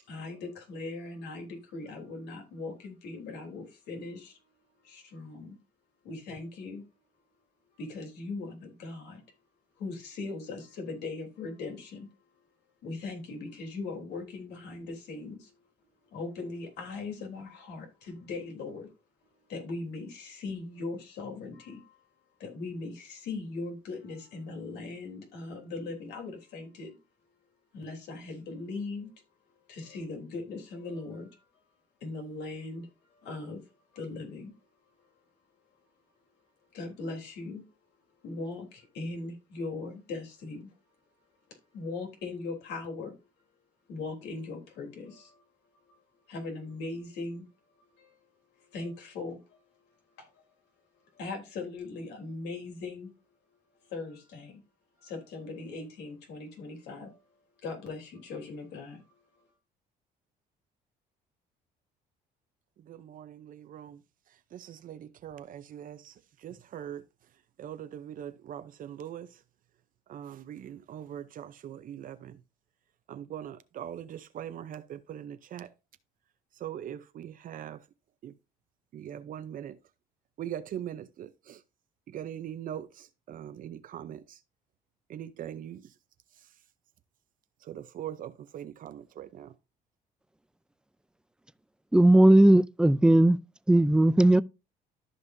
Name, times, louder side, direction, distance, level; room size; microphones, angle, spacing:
voice 1, 0.0-4.4 4.8-5.6 6.0-6.9 7.7-9.2 9.8-12.1 12.8-15.7 16.1-18.9 19.5-22.0 22.4-27.0 27.7-29.1 29.7-31.4 32.0-34.5 35.0-35.1 36.7-37.6 38.2-40.7 41.5-43.3 43.9-45.5 45.7-46.0 46.3-48.2 48.5-49.9 50.2-50.5 51.1-54.6 55.0-57.3 57.6-59.4, left 3 dB, 80° left, 3.3 m, -40 dB
voice 2, 62.8-64.0 64.3-67.1 67.6-69.4 70.1-72.4 73.1-75.7 76.5-77.8 78.2-78.3 78.9-79.8 80.4-81.6 82.1-84.4 85.1-85.9 86.3-86.5 87.6-89.5, right 10 dB, 55° right, 0.7 m, -41 dB
voice 3, 91.9-93.4 93.7-94.4, right 1 dB, 5° right, 0.3 m, -18 dB
13.5 x 5.4 x 2.7 m
cardioid pair, 110°, 17 cm